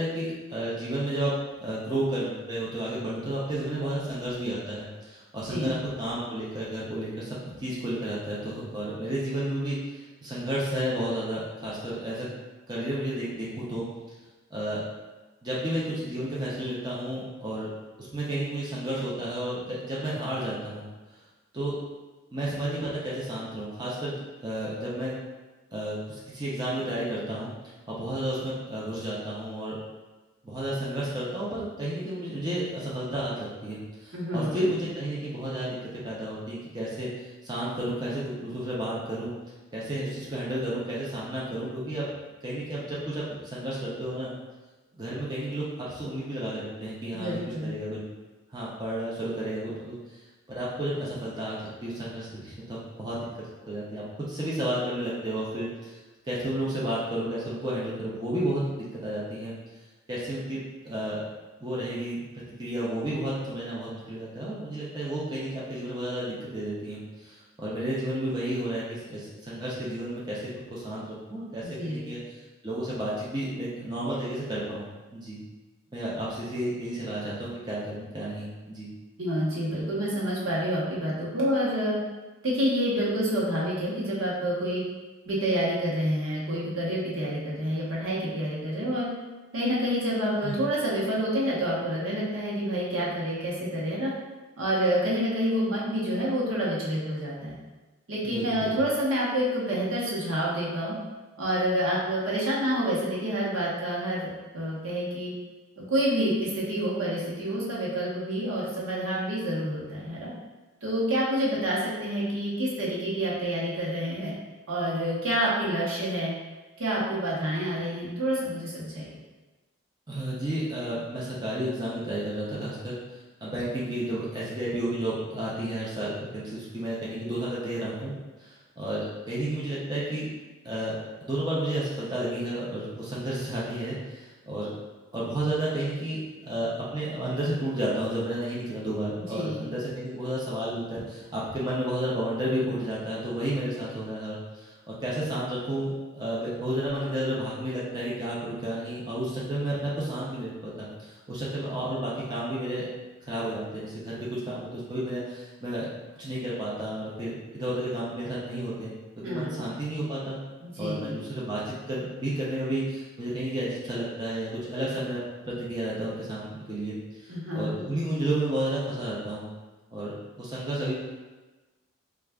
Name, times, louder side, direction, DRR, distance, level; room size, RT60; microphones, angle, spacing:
voice 1, 0.0-12.3 12.7-13.9 14.5-14.8 15.4-17.7 18.0-20.8 21.5-21.7 22.3-25.1 25.7-27.5 27.9-29.8 30.4-39.3 39.7-42.0 42.4-44.3 44.9-48.0 48.5-49.9 50.5-53.2 53.7-56.0 56.2-59.5 60.1-61.2 61.6-62.2 62.6-74.9 75.1-75.4 75.9-78.9 90.4-90.6 98.2-98.7 120.1-128.1 128.4-130.3 130.6-134.7 135.1-152.9 153.2-155.9 156.2-158.9 159.2-160.4 160.8-165.2 165.4-169.5 169.9-170.9, right 1 dB, 20° right, -7 dB, 0.6 m, -32 dB
voice 2, 5.5-5.8 34.1-34.7 47.1-47.7 71.6-72.1 79.2-81.9 82.4-84.8 85.3-89.1 89.5-94.1 94.6-97.5 98.1-101.0 101.4-105.3 105.8-110.3 110.8-114.3 114.7-116.3 116.8-119.1 139.2-139.6 159.2-159.6 160.6-161.1 167.3-167.8, equal, 85° right, -6 dB, 1.0 m, -28 dB
3.3 x 2.4 x 3.4 m, 1.2 s
head